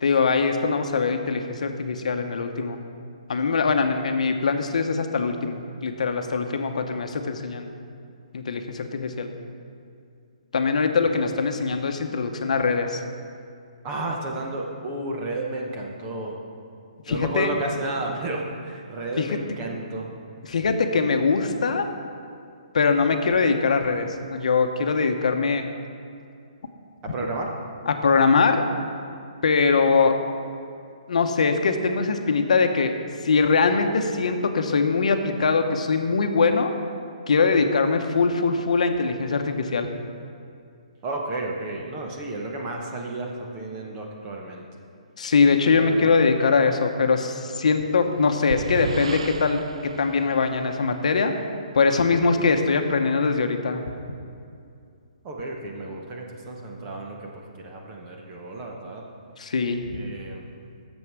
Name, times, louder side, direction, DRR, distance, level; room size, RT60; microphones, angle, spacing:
voice 1, 0.0-2.8 3.3-7.7 8.3-9.3 10.5-13.0 17.1-17.5 19.2-19.4 20.4-21.9 22.7-25.6 27.9-28.7 29.4-30.2 31.1-32.9 33.2-36.7 37.3-39.9 45.2-49.6 50.0-51.4 51.7-53.8 59.4-60.0, left 4 dB, 65° left, 6 dB, 0.9 m, -22 dB
voice 2, 13.8-16.4 17.1-20.1 27.0-27.5 41.0-44.7 45.7-46.1 55.2-59.0 59.9-60.4, right 2 dB, 15° right, 0 dB, 0.8 m, -32 dB
sound 1, 47.7-51.3, right 5 dB, 55° right, 0.4 m, -35 dB
9.6 x 7.2 x 6.0 m, 2.4 s
hypercardioid pair, 175°, 4 cm